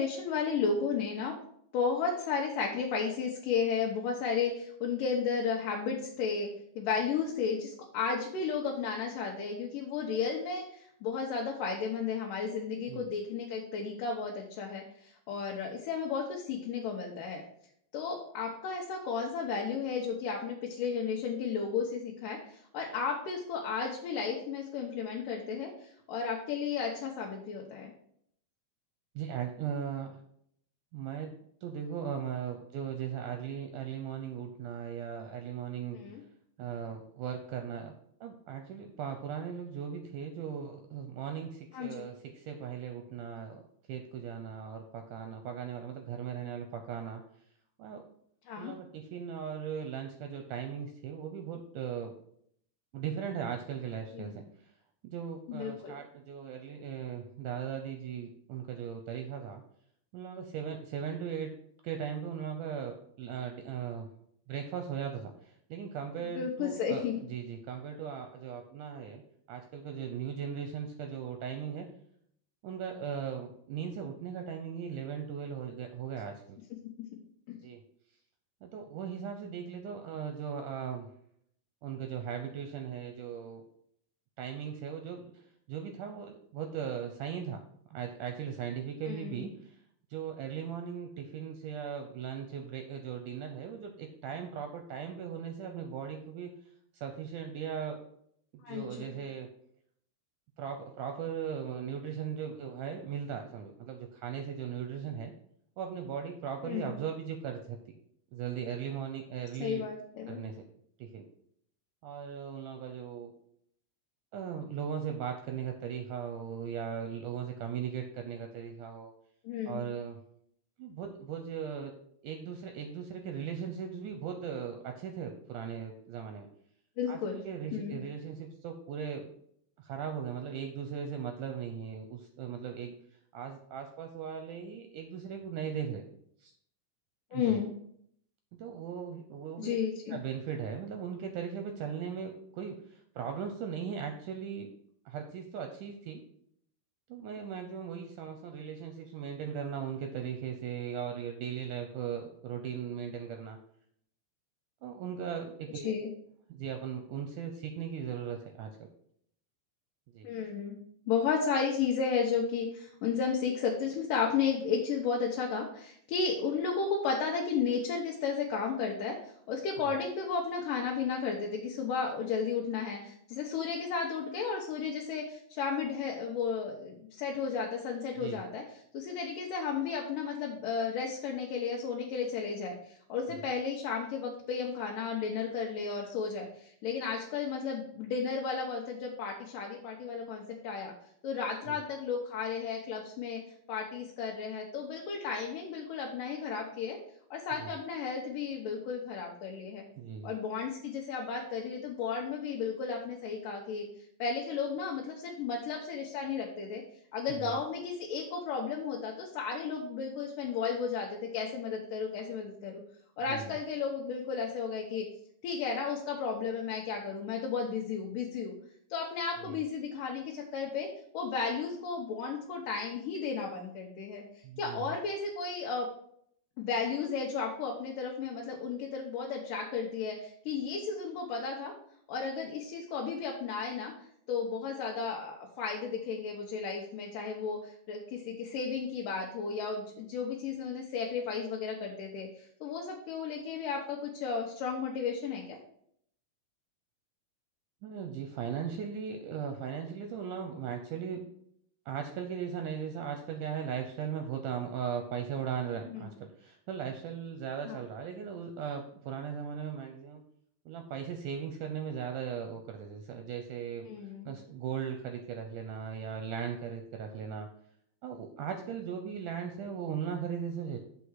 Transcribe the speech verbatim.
Generation वाले लोगों ने ना बहुत सारे सैक्रिफाइसेस किए हैं, बहुत सारे उनके अंदर हैबिट्स थे, वैल्यूज थे जिसको आज भी लोग अपनाना चाहते हैं क्योंकि वो रियल में बहुत ज़्यादा फायदेमंद है। हमारी ज़िंदगी को हुँ, देखने का एक तरीका बहुत अच्छा है और इससे हमें बहुत कुछ सीखने को मिलता है। तो आपका ऐसा कौन-सा वैल्यू है जो कि आपने पिछले जनरेशन के लोगों से सीखा है और आप भी उसको आज भी लाइफ में उसको इम्प्लीमेंट करते हैं और आपके लिए अच्छा साबित भी होता है? जी एक्ट अ, मैं तो देखो अ, मैं जो जैसे अर्ली अर्ली मॉर्निंग उठना या अर्ली मॉर्निंग हुँ। अ, वर्क करना अब एक्चुअली पा पुराने लोग जो भी थे जो अ, मॉर्निंग सिक्स हाँ जी। सिक्स से पहले उठना, खेत को जाना और पकाना पकाने वाला मतलब घर में रहने वाला पकाना अ, उन हाँ। लोगों का टिफ़िन और लंच का जो टाइमिंग्स थे वो भी बहुत अ, डिफरेंट है आजकल के लाइफ़स्टाइल से। जो अ, बिल्कुल। स्टार्ट जो अर्ली अ, दादा-दादी जी उनका जो तरीका था, उन लोगों का सेवन सेवन टू एट के टाइम पे उन लोगों का ल ड अ, ब्रेकफ़ास्ट हो जाता था। लेकिन कंपेयर बिल्कुल टू अ, सही। जी, जी, कंपेयर टू अ, जो अपना है, आजकल का जो न्यू जनरेशन्स का जो टाइमिंग है, उनका अ, नींद से उठने का टाइमिंग ही इलेवन ट्वेल्व हो गया हो गया आजकल। जी, तो वो हिसाब से देख ले तो अ, जो अ, उनका जो हैबिटेशन है, जो टाइमिंग्स है वो जो जो भी था वो बहुत अ, सही था। एच एक्चुअली साइंटिफिकली भी हुँ। जो अर्ली मॉर्निंग टिफ़िन्स या लंच ब्रेक जो डिनर है वो जो एक टाइम प्रॉपर टाइम पे होने से अपनी बॉडी को भी सफिशिएंट या हाँ जो जी। जैसे प्रॉप प्रॉपर न्यूट्रिशन जो है मिलता है समझो। मतलब जो खाने से जो न्यूट्रिशन है वो अपनी बॉडी प्रॉपरली हुँ। अब्ज़ॉर्ब भी जो कर सकती। जल्दी अर्ली मॉर्निंग अर्ली सही बात, सही बात। करने से टिफ़िन और उन लोगों का जो अ, लोगों से बात करने का तरीका हो या लोगों से कम्युनिकेट करने का तरीका हो हुँ। और बहुत बहुत एक दूसरे एक दूसरे के रिलेशनशिप्स भी बहुत अ, अच्छे थे पुराने ज़माने में। बिल्कुल। आजकल के रिश हुँ। रिलेशनशिप्स तो पूरे खराब हो गए मतलब एक दूसरे से मतलब नहीं है। उस अ, मतलब एक आस आस-पास वाले ही एक दूसरे को नहीं देख रहे। जी। हुँ। तो वो भी वो भी जी, जी। एक बेनिफिट है मतलब उनके तरीके पे चलने में कोई प्रॉब्लम्स तो नहीं है एक्चुअली हर चीज़ तो अच्छी ही थी। तो मैं मैक्सिमम वही समझता हूँ रिलेशनशिप्स मेंटेन करना उनके तरीके से और ये डेली लाइफ रूटीन मेंटेन करना। तो उनका एक जी। जी, अपन उनसे सीखने की ज़रूरत है आजकल। जी। हुँ। बहुत सारी चीज़ें हैं जो कि उनसे हम सीख सकते हैं। उसमें से आपने एक एक चीज़ बहुत अच्छा कहा कि उन लोगों को पता था कि नेचर किस तरह से काम करता है, उसके जी। अकॉर्डिंग भी वो अपना खाना-पीना करते थे कि सुबह जल्दी उठना है। जैसे सूर्य के साथ उठ गए और सूर्य जैसे शाम में ढह वो सेट हो जाता है, सनसेट हो जी। जाता है, तो उसी तरीके से हम भी अपना मतलब अ, रेस्ट करने के लिए या सोने के लिए चले जाएँ और उससे हुँ। पहले ही शाम के वक़्त पे ही हम खाना और डिनर कर लें और सो जाएँ। लेकिन आजकल मतलब डिनर वाला कॉन्सेप्ट जब पार्टी शादी पार्टी वाला कॉन्सेप्ट आया, तो जी। रात-रात तक लोग खा रहे हैं, क्लब्स में पार्टीज़ कर रहे हैं, तो बिल्कुल टाइमिंग बिल्कुल अपना ही खराब किए और साथ में जी। अपना हेल्थ भी बिल्कुल खराब कर लिए हैं। जी, और जी। बॉन्ड्स की जैसे आप बात कर ही रहे तो बॉन्ड में भी बिल्कुल आपने सही कहा कि पहले के लोग ना मतलब सिर्फ मतलब से रिश्ता नहीं रखते थे। अगर जी। गाँव में किसी एक को प्रॉब्लम होता तो सारे लोग बिल्कुल उसमें इन्वॉल्व हो जाते थे, कैसे मदद करूँ, कैसे मदद करूँ? और जी, जी। आजकल के लोग बिल्कुल ऐसे हो गए कि ठीक है ना, उसका प्रॉब्लम है, मैं क्या करूँ? मैं तो बहुत बिज़ी हूँ बिज़ी हूँ। तो अपने आप को जी। बिज़ी दिखाने के चक्कर पे वो वैल्यूज़ को, बॉन्ड्स को टाइम ही देना बंद करते हैं। क्या जी, जी। और भी ऐसे कोई अ, वैल्यूज़ है जो आपको अपने तरफ में मतलब उनके तरफ बहुत अट्रैक्ट करती है कि ये चीज़ उनको पता था और अगर इस चीज़ को अभी भी अपनाए ना तो बहुत ज़्यादा अ, फ़ायदे दिखेंगे मुझे लाइफ़ में, चाहे वो र किसी की सेविंग की बात हो या ज जो भी चीज़ उन्हें सैक्रिफ़ाइस वग़ैरह करते थे। तो वो सब को लेके भी आपका कुछ अ, स्ट्रॉन्ग मोटिवेशन है क्या? अ, जी फाइनेंशियली अ, फाइनेंशियली तो ना एक्चुअली आजकल के जैसा नहीं, जैसा आजकल क्या है लाइफ़स्टाइल में बहुत हम अ, पैसे उड़ा रहे हैं हुँ। आजकल। तो लाइफ़स्टाइल ज़्यादा हाँ। चल रहा है लेकिन उस अ, पुराने ज़माने में मैक्सिमम मतलब पैसे सेविंग्स करने में ज़्यादा वो करते थे। स जैसे हुँ। अस गोल्ड खरीद के रख लेना या लैंड खरीद के रख लेना। अ, उ आजकल जो भी लैंड्स है वो उन ना खरीदे से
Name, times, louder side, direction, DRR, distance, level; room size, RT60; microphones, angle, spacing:
voice 1, 0.0-1.4 1.7-6.5 6.8-17.4 17.9-27.9 35.9-36.2 41.7-41.9 48.5-48.7 54.1-54.3 55.5-56.0 66.4-67.2 77.5-77.6 89.1-89.5 98.6-99.2 106.6-106.9 109.6-110.4 119.4-119.8 127.0-127.4 127.7-128.0 137.3-137.7 139.6-140.2 155.8-156.1 160.2-160.8 161.1-178.6 178.9-190.9 191.2-193.4 193.7-197.0 197.3-199.8 200.2-203.9 204.2-206.8 207.1-212.8 213.2-215.1 215.4-218.5 218.9-220.9 221.1-224.2 224.6-225.9 226.6-231.7 232.1-233.9 234.3-245.6 255.9-256.1 257.6-257.8 263.9-264.3, left 6 dB, 75° left, -1 dB, 2.5 m, -33 dB
voice 2, 29.2-30.2 30.9-31.3 31.6-36.0 36.6-37.9 38.2-43.6 43.9-47.2 47.8-48.0 48.6-52.1 52.9-54.4 55.0-59.6 60.1-61.5 61.8-64.1 64.5-67.0 67.3-69.2 69.5-71.9 72.6-76.6 77.6-77.8 78.6-81.1 81.8-83.6 84.4-85.4 85.7-87.6 87.9-89.8 90.1-96.5 96.9-98.0 98.5-99.5 100.6-105.3 105.8-107.8 108.3-109.9 110.3-110.6 111.0-111.3 112.0-113.3 114.3-119.1 119.7-120.2 120.8-121.9 122.2-126.5 127.1-129.3 129.8-132.9 133.3-136.0 136.4-136.5 137.3-137.6 138.5-139.7 140.1-144.7 145.1-146.2 147.1-153.6 154.8-155.9 156.5-158.7 160.1-160.3 178.2-178.4 183.3-183.4 191.7-191.8 197.6-197.7 200.0-200.3 207.4-207.5 213.3-213.6 219.4-219.6 224.4-224.9 247.8-251.3 251.9-260.2 260.7-263.9 264.3-267.5 268.0-270.8, right 8 dB, 80° right, 5 dB, 2.0 m, -38 dB
6.9 x 4.7 x 6.3 m, 0.67 s
omnidirectional pair, 4.1 m